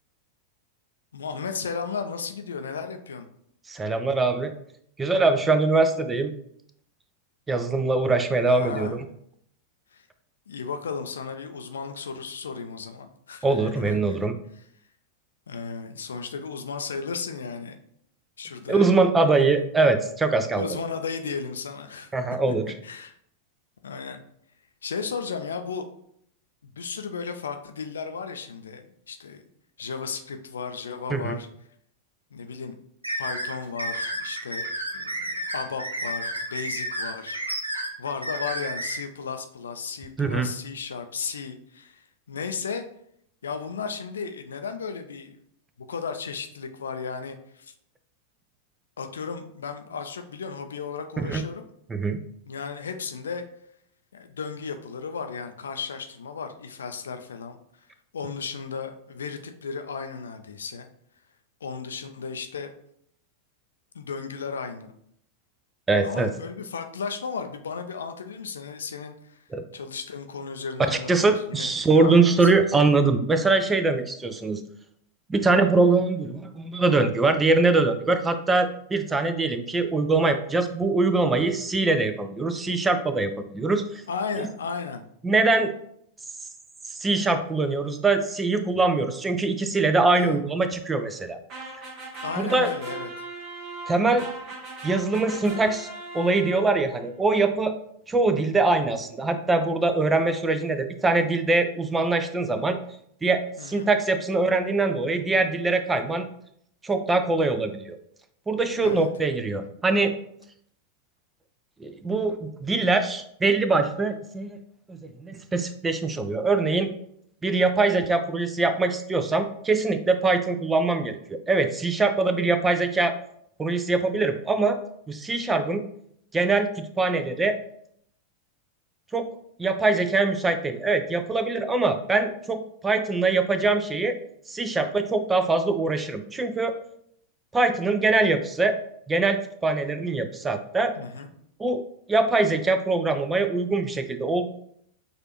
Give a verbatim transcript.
Muhammed selamlar. Nasıl gidiyor? Neler yapıyorsun? Selamlar abi. Güzel abi, şu an üniversitedeyim. Yazılımla uğraşmaya devam Ha, ediyorum. iyi bakalım. Sana bir uzmanlık sorusu sorayım o zaman. Olur, memnun olurum. Ee, sonuçta bir uzman sayılırsın yani. E, Şurada Uzman adayı, evet, çok az kaldı. uzman adayı diyelim sana. Aha, olur. Aynen. Şey soracağım ya bu bir sürü böyle farklı diller var ya şimdi. İşte JavaScript var, Hı Java hı. var, ne bileyim Python var, işte e, ABAP var, Basic var. Var da var yani C++, C++, Hı hı. C Sharp, C. Neyse ya bunlar şimdi neden böyle bir bu kadar çeşitlilik var yani atıyorum ben az çok biliyorum hobi olarak Hı hı. uğraşıyorum. Hı hı. Yani hepsinde yani döngü yapıları var yani karşılaştırma var if else'ler falan. Onun dışında veri tipleri aynı neredeyse. Onun dışında işte döngüler aynı. Evet, Ama evet. böyle bir farklılaşma var. Bir bana bir anlatabilir misin? Yani senin çalıştığın konu üzerinde olabilir. Açıkçası Ne, sorduğunuz soruyu nasıl? anladım. Mesela şey demek istiyorsunuz. Bir tane programın dili var. Onda da döngü var. Diğerinde de döngü var. Hatta bir tane diyelim ki uygulama yapacağız. Bu uygulamayı C ile de yapabiliyoruz. C Sharp'la da yapabiliyoruz. Aynen, aynen. Neden C Sharp kullanıyoruz da C'yi kullanmıyoruz? Çünkü ikisiyle de aynı uygulama çıkıyor mesela. Aynen Burada öyle, evet. temel yazılımın sintaks olayı diyorlar ya, hani o yapı çoğu dilde aynı aslında. Hatta burada öğrenme sürecinde de bir tane dilde uzmanlaştığın zaman diğer Hı hı. sintaks yapısını öğrendiğinden dolayı diğer dillere kayman çok daha kolay olabiliyor. Burada şu Evet. noktaya giriyor. Hani bu diller belli başlı şeyler özelinde spesifikleşmiş oluyor. Örneğin bir yapay zeka projesi yapmak istiyorsam kesinlikle Python kullanmam gerekiyor. Evet, C Sharp'la da bir yapay zeka projesi yapabilirim ama bu C Sharp'ın genel kütüphaneleri çok yapay zekaya müsait değil. Evet, yapılabilir ama ben çok Python'la yapacağım şeyi C Sharp'la çok daha fazla uğraşırım. Çünkü Python'ın genel yapısı, genel kütüphanelerinin yapısı Hı hatta hı. bu yapay zeka programlamaya uygun bir şekilde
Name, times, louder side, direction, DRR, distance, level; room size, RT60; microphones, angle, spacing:
voice 1, 1.1-3.3 8.4-9.0 9.9-10.0 10.5-14.2 15.5-17.8 18.4-19.0 19.4-19.5 20.6-22.1 22.8-23.1 23.8-24.2 24.8-25.9 26.8-29.4 29.8-31.5 32.3-32.8 33.2-34.7 34.9-37.4 38.0-42.9 43.4-45.4 45.9-47.7 49.0-51.6 52.5-53.4 54.1-57.6 58.1-60.9 61.6-62.7 63.9-64.9 66.0-69.4 69.7-71.7 71.9-72.5 84.1-85.1 90.1-90.4 92.2-93.2 103.6-103.9 108.8-109.1 141.0-141.3, left 5 dB, 70° left, 7 dB, 0.4 m, -34 dB
voice 2, 3.7-4.5 5.0-6.3 7.5-8.9 13.4-14.4 18.7-20.7 22.1-22.7 31.1-31.3 40.2-40.5 51.2-51.4 51.9-52.2 65.9-66.3 69.5-69.6 70.9-74.6 75.3-84.0 85.2-85.7 87.0-91.4 92.4-92.7 93.9-94.3 94.8-95.9 96.1-97.8 98.1-102.8 103.2-106.3 106.8-108.0 108.5-110.1 111.8-114.6 114.9-116.9 117.4-123.1 123.6-124.8 125.1-125.8 126.3-127.6 129.1-129.3 129.6-134.2 134.5-136.7 137.5-138.8 139.1-140.9 141.6-141.8 142.1-144.5, right 3 dB, 15° right, 9 dB, 0.4 m, -23 dB
sound 1, 33.0-39.0, right 1 dB, 85° right, 0.6 m, -31 dB
sound 2, 91.5-97.0, right 3 dB, 35° right, 1.0 m, -39 dB
6.3 x 2.5 x 3.0 m, 0.70 s
figure-of-eight pair, 90°, 0 cm